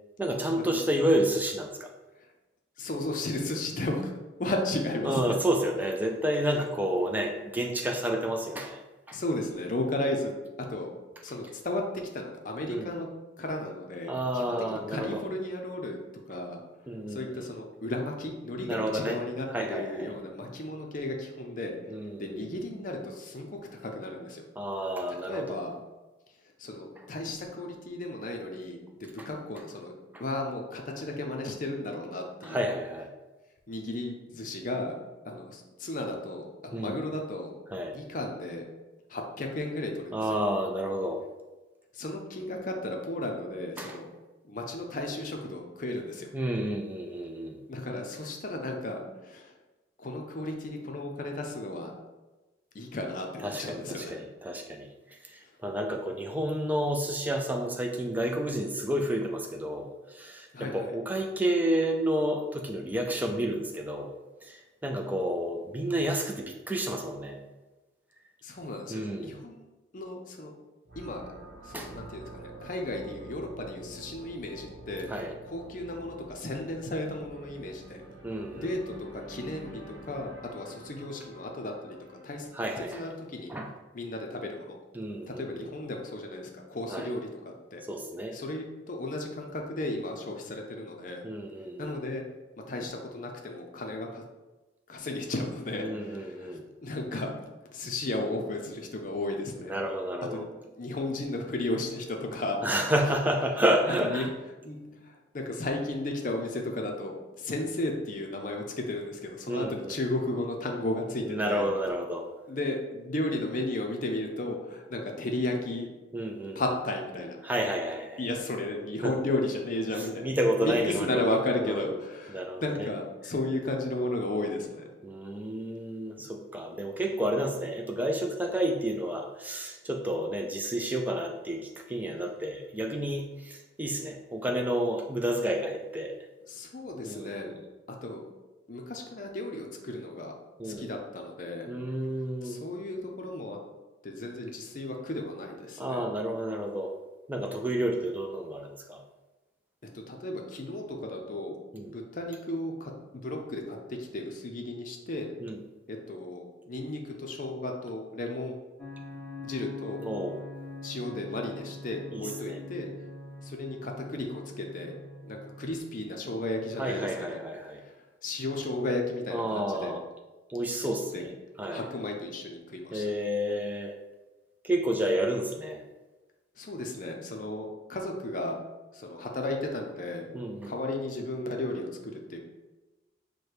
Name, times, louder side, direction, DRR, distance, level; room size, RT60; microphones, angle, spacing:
voice 1, 0.2-1.9 5.0-8.8 9.1-9.2 12.7-12.9 14.1-15.2 16.9-17.5 18.6-19.2 19.5-20.1 21.9-22.7 24.6-25.6 29.2-29.3 30.1-30.2 32.4-33.1 36.7-37.0 37.7-38.0 40.1-41.2 43.8-44.0 46.3-47.6 53.4-64.1 64.4-67.4 68.9-69.4 71.7-71.9 75.1-75.3 78.2-78.8 82.5-83.1 83.5-83.7 84.9-85.7 86.9-87.1 87.9-88.4 91.2-92.0 95.8-96.6 99.6-100.5 102.6-104.3 104.7-105.0 109.5-110.0 111.2-112.3 116.1-116.6 117.4-118.3 119.0-119.1 119.9-122.0 122.3-122.9 125.0-136.2 137.0-137.6 140.6-140.9 141.7-142.6 145.8-146.9 147.3-149.0 151.7-151.9 155.4-155.6 160.0-160.4 162.1-162.6 166.8-167.8 169.3-170.0 170.5-171.3 171.6-171.8 172.9-173.9 174.6-175.8 180.3-180.7, equal, 10° right, 3 dB, 0.3 m, -30 dB
voice 2, 2.8-4.1 4.4-5.3 9.1-10.3 10.7-10.9 11.2-13.1 13.4-16.0 16.3-16.6 17.1-24.4 25.1-25.7 26.6-29.9 30.2-32.7 33.7-35.0 35.2-37.5 37.9-38.7 39.1-40.4 41.9-44.1 44.4-46.3 47.7-49.5 50.0-51.9 52.7-54.2 60.5-60.9 68.4-69.6 69.9-70.5 71.0-71.2 71.6-75.1 75.4-78.0 78.5-82.0 82.2-82.5 82.8-83.5 83.9-84.8 85.3-87.8 88.3-91.2 91.8-92.3 92.6-94.2 94.9-97.3 97.7-99.8 100.3-100.5 100.8-102.6 104.0-104.3 104.6-111.7 112.5-115.9 116.6-117.4 118.2-120.3 120.6-124.9 126.2-126.3 136.5-137.5 137.9-138.2 138.7-140.3 140.6-141.7 142.4-143.6 144.0-146.0 149.9-151.5 151.9-152.9 153.2-155.3 155.9-158.6 159.4-160.0 160.8-162.9 163.4-164.9 165.2-167.4 167.8-169.9 171.1-171.2 171.7-173.0 176.6-178.6 178.9-180.3 180.6-182.4, left 2 dB, 45° left, 2 dB, 0.5 m, -34 dB
sound 1, 70.8-82.8, right 2 dB, 60° right, 1.2 m, -47 dB
sound 2, 158.8-165.8, left 2 dB, 10° left, 0.9 m, -43 dB
4.8 x 2.2 x 4.5 m, 1.1 s
head